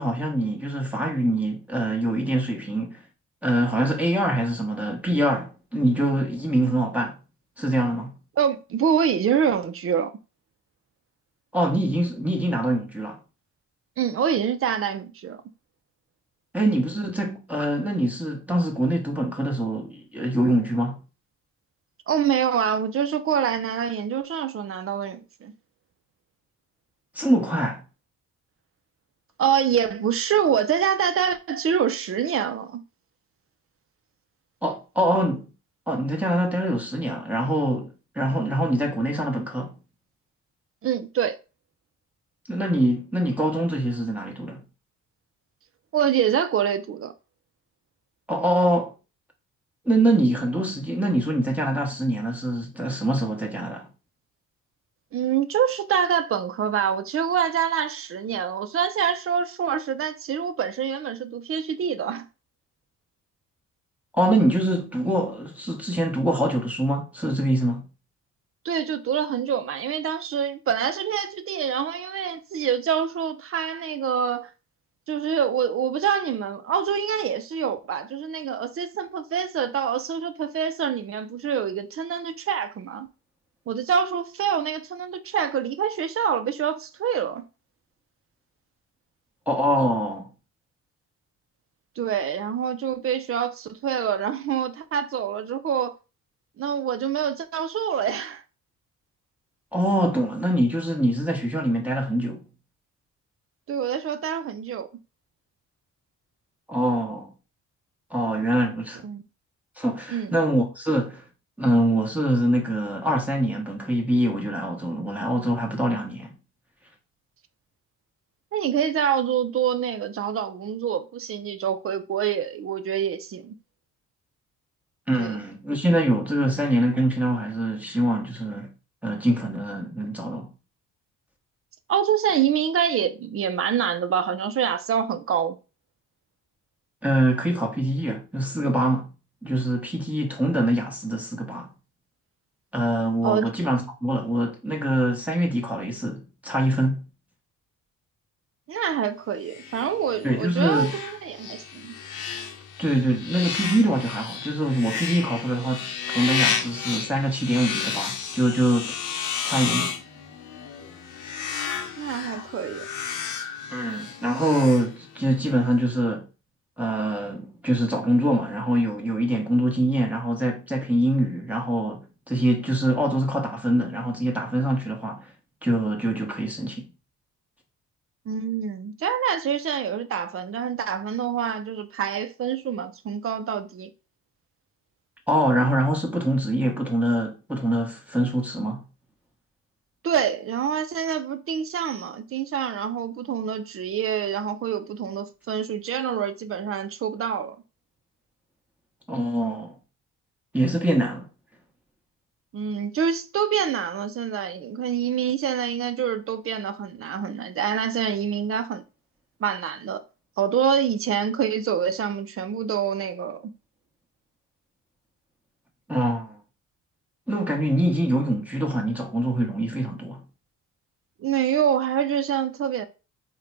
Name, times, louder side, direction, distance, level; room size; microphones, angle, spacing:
voice 1, 0.0-3.0 3.4-7.1 7.6-8.1 11.5-13.2 16.5-21.0 27.1-27.8 34.6-35.5 35.9-39.7 42.5-44.6 48.3-48.9 49.8-53.9 64.1-67.8 89.5-90.3 99.7-102.4 106.7-107.3 108.1-109.0 109.8-111.2 111.6-116.3 125.1-128.7 129.0-130.5 137.0-139.1 139.4-141.7 142.7-147.0 150.2-150.9 152.8-155.9 156.1-158.9 159.4-160.0 163.7-166.2 166.8-175.3 175.6-176.8 185.3-188.8 199.1-199.7 200.5-201.3 215.9-216.4 217.3-220.2, right 1 dB, 5° right, 1.0 m, -24 dB
voice 2, 8.4-10.1 14.0-15.4 22.1-25.5 29.4-32.8 40.8-41.4 45.9-47.1 55.1-62.2 68.6-74.5 75.1-83.1 83.7-87.4 92.0-96.0 96.6-98.4 103.7-104.9 109.0-109.2 110.1-110.3 118.5-123.5 125.2-125.4 131.9-135.6 143.2-143.5 148.7-151.9 162.0-162.9 178.3-183.9 190.0-197.6 202.5-208.8 209.4-210.0 210.4-213.5 221.2-222.8, right 8 dB, 45° right, 0.5 m, -26 dB
sound 1, 149.5-165.4, left 7 dB, 80° left, 0.8 m, -32 dB
3.7 x 2.2 x 4.4 m
cardioid pair, 90°, 30 cm